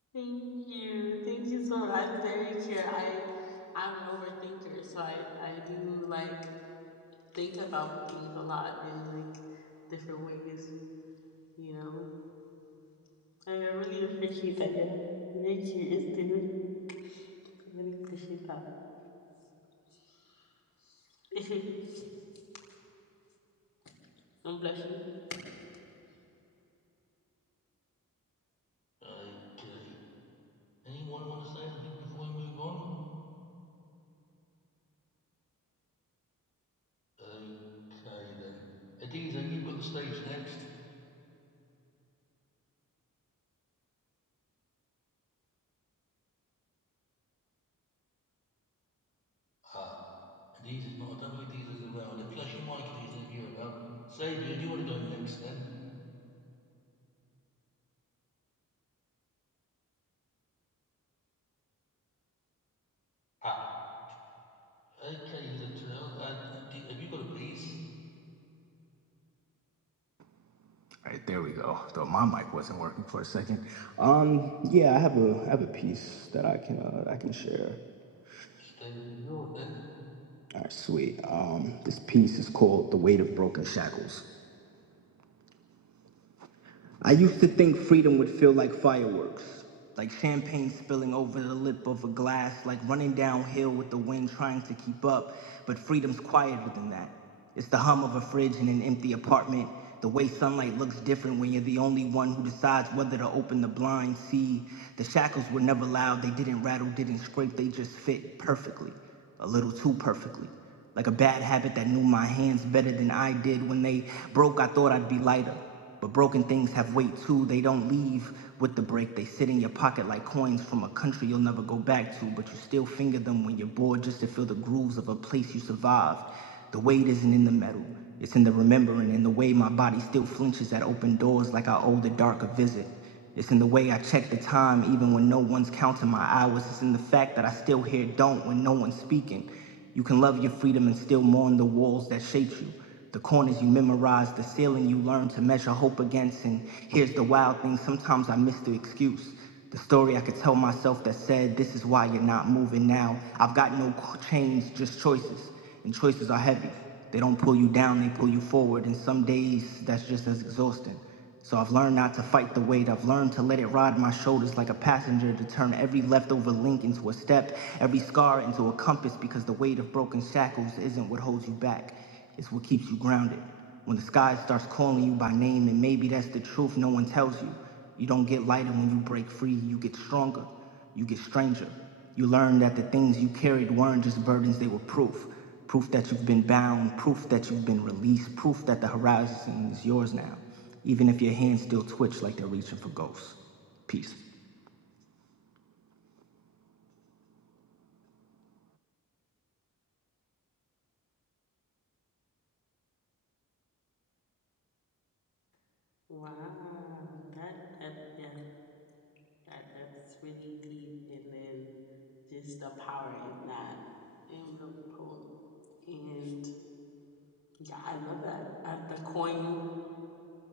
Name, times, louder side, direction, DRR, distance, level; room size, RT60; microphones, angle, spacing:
voice 1, 0.1-6.3 7.3-9.3 9.5-9.6 9.9-10.7 11.6-12.1 13.5-15.0 15.3-16.4 17.0-17.3 17.6-18.6 20.1-20.2 21.3-22.1 24.4-25.0 25.3-25.4 206.1-208.4 209.5-209.9 210.2-211.7 212.3-213.7 214.3-215.2 215.9-216.5 217.6-219.5, left 3 dB, 70° left, 1 dB, 4.4 m, -37 dB
voice 2, 29.0-29.9 30.8-32.9 37.2-37.5 37.9-38.6 39.0-40.7 49.6-50.0 50.5-53.7 54.1-55.6 63.4-63.7 64.9-67.8 77.1-77.2 78.6-79.8, left 1 dB, 20° left, -1 dB, 6.8 m, -41 dB
voice 3, 71.0-77.8 78.3-78.5 80.5-84.2 86.6-89.6 90.0-97.1 97.6-108.9 109.4-110.5 111.0-115.6 116.0-127.9 128.2-156.8 157.1-161.2 161.4-173.4 173.9-177.7 178.0-180.5 181.0-181.7 182.2-193.4 193.9-194.2, right 8 dB, 55° right, 12 dB, 0.7 m, -26 dB
27.5 x 25.0 x 7.1 m, 2.9 s
wide cardioid pair, 90°, 34 cm